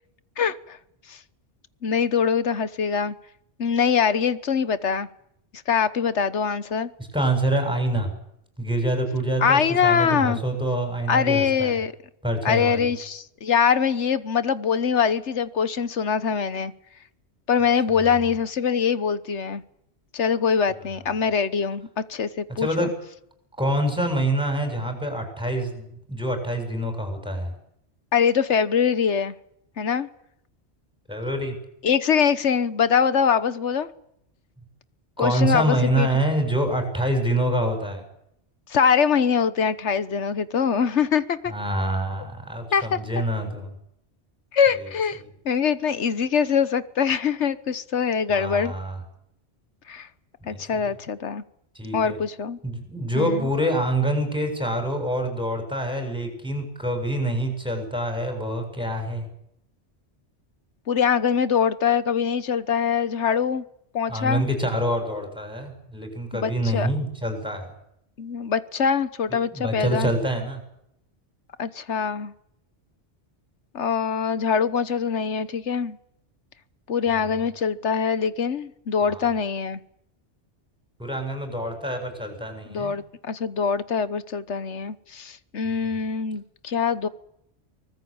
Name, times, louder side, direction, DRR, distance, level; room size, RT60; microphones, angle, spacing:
voice 1, 0.4-0.8 1.1-1.2 1.8-3.1 3.6-5.1 5.7-6.9 9.4-10.4 11.1-11.9 12.4-16.7 17.5-19.6 20.1-22.9 28.1-29.3 29.8-30.1 31.8-33.9 35.2-36.1 38.7-41.5 42.7-43.0 44.5-45.2 45.4-48.7 49.9-50.1 50.5-51.4 51.9-52.6 53.1-53.5 60.9-63.6 63.9-64.4 66.3-66.9 68.2-70.1 71.6-72.3 73.7-76.0 76.9-79.8 82.7-87.1, left 7 dB, 85° left, 15 dB, 1.5 m, -23 dB
voice 2, 7.1-8.1 8.6-11.8 12.2-12.9 17.9-18.1 20.7-21.0 22.6-22.9 23.6-27.5 31.1-31.6 35.2-38.0 41.5-43.7 44.7-44.9 48.3-49.0 50.4-50.9 51.8-52.2 52.6-59.3 64.1-67.7 69.5-70.6 77.1-77.5 79.0-79.3 81.0-82.9 85.6-86.0, right 1 dB, 5° right, 5 dB, 7.2 m, -26 dB
24.0 x 20.0 x 8.8 m, 0.76 s
omnidirectional pair, 1.1 m